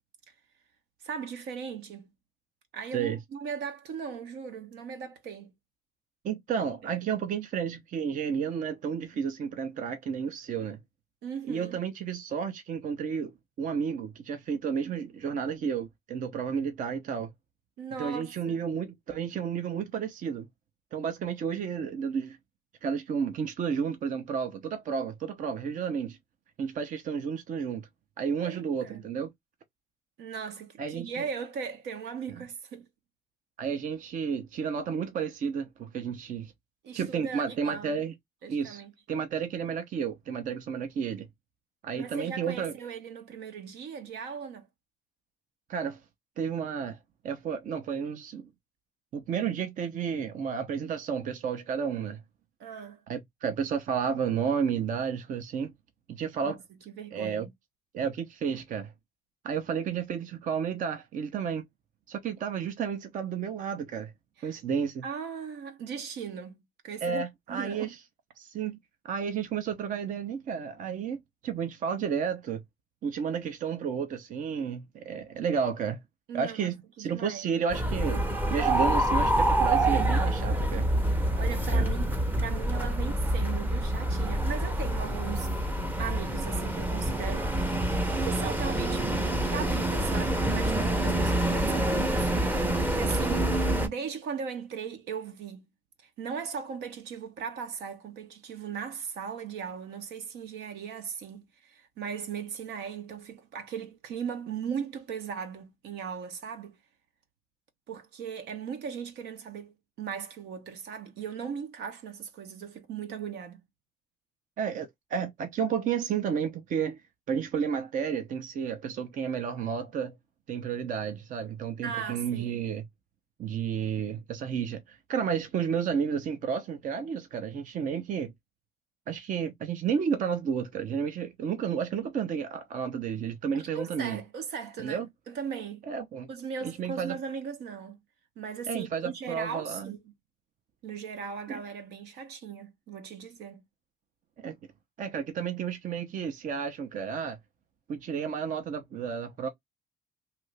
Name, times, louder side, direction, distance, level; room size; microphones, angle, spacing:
voice 1, 1.0-2.1 2.7-5.5 6.8-6.9 11.2-11.8 17.8-18.6 28.4-29.1 30.2-32.9 36.8-38.0 38.4-38.9 41.9-44.7 52.6-53.0 56.4-56.6 57.0-57.5 64.4-64.6 65.0-67.2 67.5-67.9 76.3-77.4 81.4-85.5 86.0-87.8 88.2-89.1 89.5-93.5 93.8-95.6 96.0-106.8 107.9-113.6 121.8-122.6 133.5-135.9 136.3-138.0 138.4-140.0 140.8-143.6, right 6 dB, 80° right, 1.0 m, -38 dB
voice 2, 6.2-10.8 11.5-13.3 13.6-17.3 18.0-20.5 20.9-22.4 22.8-26.2 26.6-27.8 28.2-29.3 30.8-31.2 33.6-36.5 36.9-38.1 38.5-38.8 39.1-41.3 41.8-42.7 45.7-46.0 46.4-47.0 47.2-48.5 49.1-52.2 53.1-55.7 56.1-56.6 57.1-57.5 57.9-58.9 59.4-61.7 62.1-64.1 64.4-65.0 67.0-68.0 68.4-68.8 69.0-72.6 73.0-76.0 76.3-78.2 78.5-80.9 81.7-81.8 91.7-91.8 114.6-117.0 117.3-120.1 120.5-122.8 123.4-128.3 129.1-134.2 134.8-135.1 135.8-136.3 136.6-137.2 138.7-139.9 141.5-141.6 144.4-144.6 145.0-147.4 147.9-149.5, right 7 dB, 50° right, 0.7 m, -32 dB
sound 1, 77.7-93.9, right 1 dB, 10° right, 0.7 m, -27 dB
2.8 x 2.5 x 3.2 m
cardioid pair, 110°, 17 cm